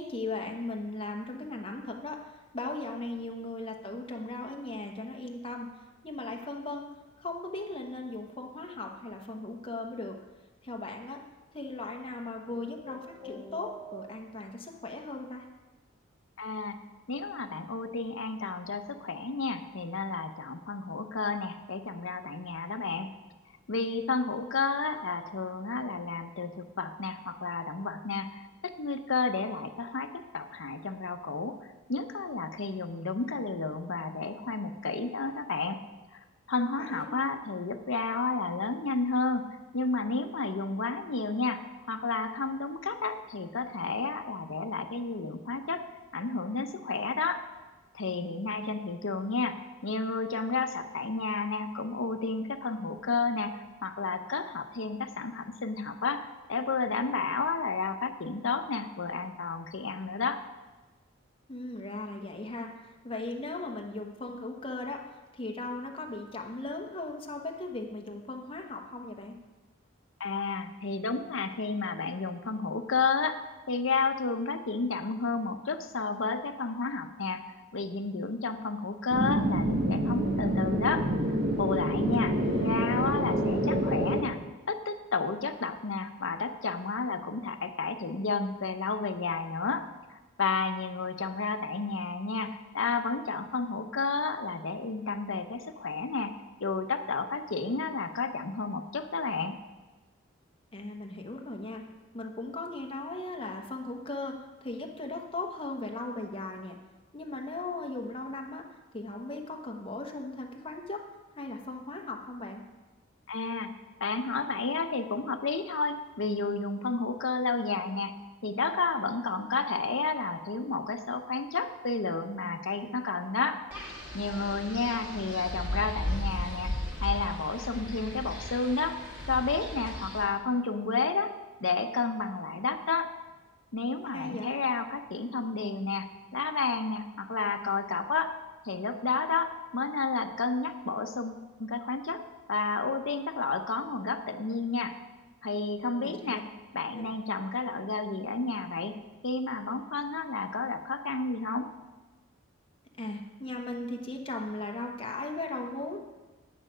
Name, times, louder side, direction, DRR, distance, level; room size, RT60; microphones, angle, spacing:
voice 1, 0.0-5.7 6.0-6.9 7.2-10.2 10.6-11.2 11.5-15.4 36.7-37.3 61.5-65.0 65.3-69.4 82.1-82.9 100.7-101.8 102.1-106.8 107.1-108.7 108.9-111.0 111.4-112.6 134.1-134.5 146.0-146.4 146.9-147.2 153.0-156.0, left 2 dB, 25° left, 2 dB, 1.0 m, -38 dB
sound 1, 12.4-14.5, equal, 25° right, 1.8 m, -45 dB
voice 2, 16.4-16.8 17.1-23.1 23.7-31.6 31.9-35.8 36.5-39.5 39.7-45.8 46.1-47.4 47.9-60.4 70.2-73.4 73.7-77.4 77.7-81.1 81.6-84.4 84.7-89.9 90.1-96.3 96.6-99.6 113.3-113.7 114.0-118.1 118.4-123.6 124.1-126.7 127.0-129.0 129.3-131.3 131.6-133.1 133.7-136.1 136.3-138.3 138.6-142.2 142.5-144.9 145.4-146.4 146.7-149.0 149.2-151.7, left 4 dB, 75° left, 8 dB, 0.7 m, -31 dB
sound 2, 79.1-84.2, right 1 dB, 45° right, 1.3 m, -27 dB
Wind, 123.7-130.3, left 1 dB, 10° right, 2.0 m, -36 dB
10.0 x 8.8 x 5.0 m, 1.2 s
head